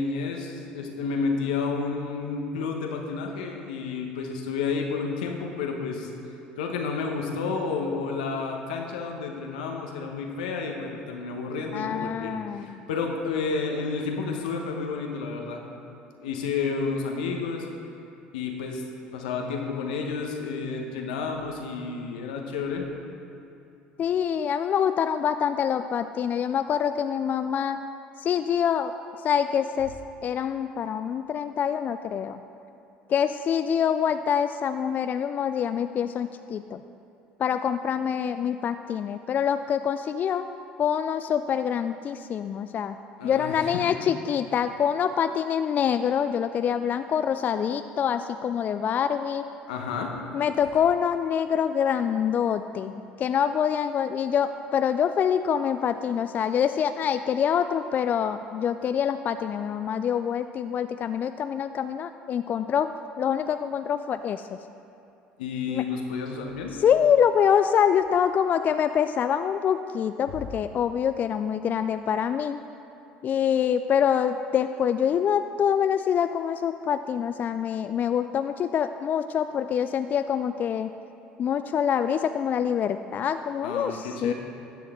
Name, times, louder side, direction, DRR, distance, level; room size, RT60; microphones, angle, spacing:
voice 1, 0.0-6.1 6.6-15.6 16.2-17.7 18.3-18.8 19.1-22.9 43.2-44.0 49.7-50.2 65.4-66.8 83.6-84.3, left 4 dB, 85° left, 2 dB, 1.1 m, -31 dB
voice 2, 11.7-12.8 24.0-27.8 28.2-28.9 29.2-29.9 30.2-32.4 33.1-36.8 37.4-40.5 40.8-43.0 43.2-49.5 50.3-62.9 63.2-64.5 65.7-65.8 66.8-72.6 73.2-81.0 81.4-84.3, left 8 dB, 45° left, 10 dB, 0.3 m, -25 dB
13.0 x 7.5 x 3.7 m, 2.8 s
hypercardioid pair, 75°, 4 cm